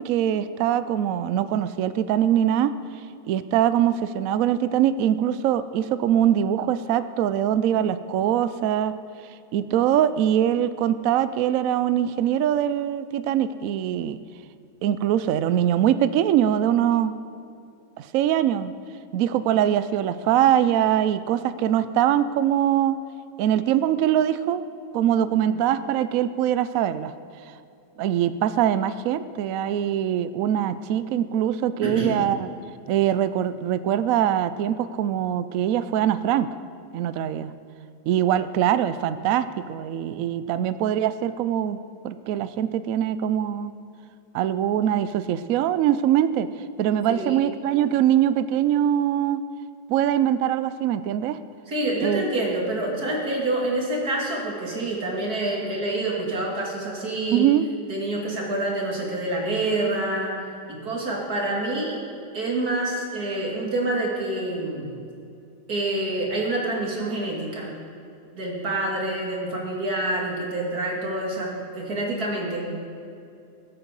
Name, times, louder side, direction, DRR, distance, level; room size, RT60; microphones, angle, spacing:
voice 1, 0.0-2.7 3.3-8.9 9.5-14.2 14.8-17.1 18.0-18.7 19.1-23.0 23.4-24.6 24.9-27.1 28.0-32.5 32.9-36.5 36.9-37.5 38.1-41.8 42.0-43.7 44.3-46.5 46.8-49.4 49.9-51.4 52.0-52.2 57.3-57.7, right 10 dB, 80° right, 13 dB, 0.7 m, -22 dB
voice 2, 31.8-32.2 47.1-47.4 51.7-57.5 57.9-60.3 60.7-62.0 62.3-64.9 65.7-67.7 68.3-72.7, right 2 dB, 55° right, -2 dB, 3.1 m, -27 dB
21.0 x 8.8 x 5.4 m, 2.6 s
omnidirectional pair, 2.0 m